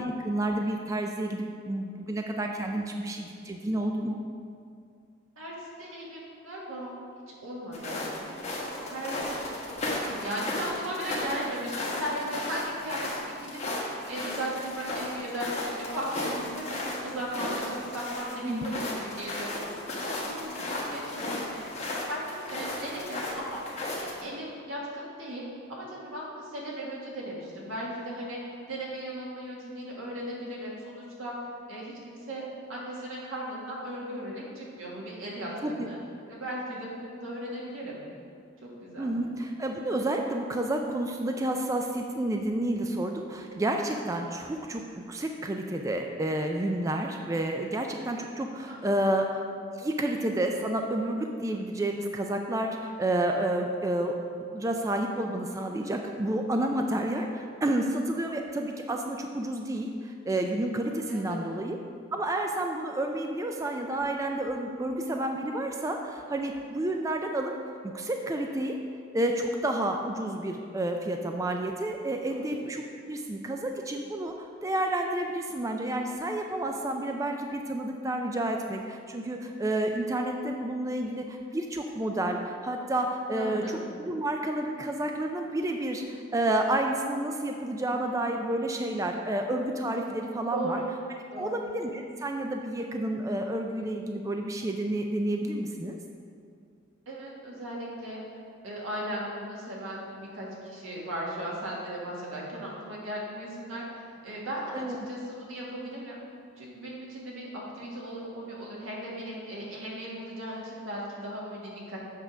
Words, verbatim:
yakınlarda bir terziye gidip bugüne kadar kendin için bir şey diktirdiğin oldu mu? Terzi deneyimim var ama hiç olmadı. Terzi yani şu an aklıma bile gelmemiş. Sadece hangi kıyafet diktiğini benim zaten bakmam ya da ufak bir kullanmam, kullanmam deneyimim diye. Ama tabii ben seneler önce denemiştim. Belki de hani deneme yanılma yöntemiyle öğrenebilirim. Sonuçta e, hiç kimse annesinin karnından örgü örerek çıkmıyor. Bu bir el Tabii. yatkınlığı. Ve belki de bunu da öğrenebilirim. Çok Hı güzel. hı. Eee, bunu özellikle bu kazak konusundaki hassasiyetin nedeniyle sordum. Gerçekten çok çok yüksek kalitede, eee, yünler ve gerçekten çok çok, eee, iyi kalitede sana ömürlük diyebileceğimiz kazaklar, eee, eee, eee, ra sahip olmanı sağlayacak bu ana materyal satılıyor ve tabii ki aslında çok ucuz değil, eee, yünün kalitesinden Evet. dolayı. Ama eğer sen bunu örmeyi biliyorsan ya da ailende ör örgü seven biri varsa, hani, bu yünlerden alıp yüksek kaliteyi, eee, çok daha ucuz bir, eee, fiyata, maliyete, eee, elde etmiş olabilirsin. Kazak için bunu değerlendirebilirsin bence. Yani sen yapamazsan bile belki bir tanıdıktan rica etmek. Çünkü, eee, internette bununla ilgili birçok model, hatta, eee, çok Anladım. ünlü markaların kazaklarının bire bir, eee, aynısının nasıl yapılacağına dair böyle şeyler, eee, örgü tarifleri falan var. Doğru, Hani, bu doğru. olabilir mi? Sen ya da bir yakının, eee, örgüyle ilgili böyle bir şey dene deneyebilir misiniz? Evet, özellikle, eee, ailemde bunu seven birkaç kişi var. Şu an seninle bahsederken aklıma geldi bu isimler. Eee, ben de Evet. açıkçası bunu yapabilirim. Çünkü benim için de bir aktivite olur, hobi olur. Hem de benim, eee, el emeğim olacağı için belki daha böyle dikkat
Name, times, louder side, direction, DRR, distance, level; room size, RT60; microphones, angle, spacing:
voice 1, 0.0-4.2 18.4-18.8 35.6-35.7 39.0-49.4 49.8-61.8 62.1-67.5 67.8-68.8 69.1-90.8 91.4-96.0 104.7-105.0, right 1 dB, 15° right, 3 dB, 0.3 m, -30 dB
voice 2, 5.4-6.9 7.4-19.6 20.0-23.6 24.0-28.4 28.7-31.3 31.7-32.4 32.7-36.0 36.3-38.0 38.6-39.0 48.7-49.0 61.1-61.4 83.3-83.8 90.5-90.9 91.3-91.6 97.1-98.2 98.6-106.2 106.6-112.0, right 1 dB, 90° right, -5 dB, 1.9 m, -37 dB
sound 1, 7.7-24.2, left 1 dB, 35° left, 1.2 m, -35 dB
7.9 x 3.7 x 6.0 m, 2.3 s
head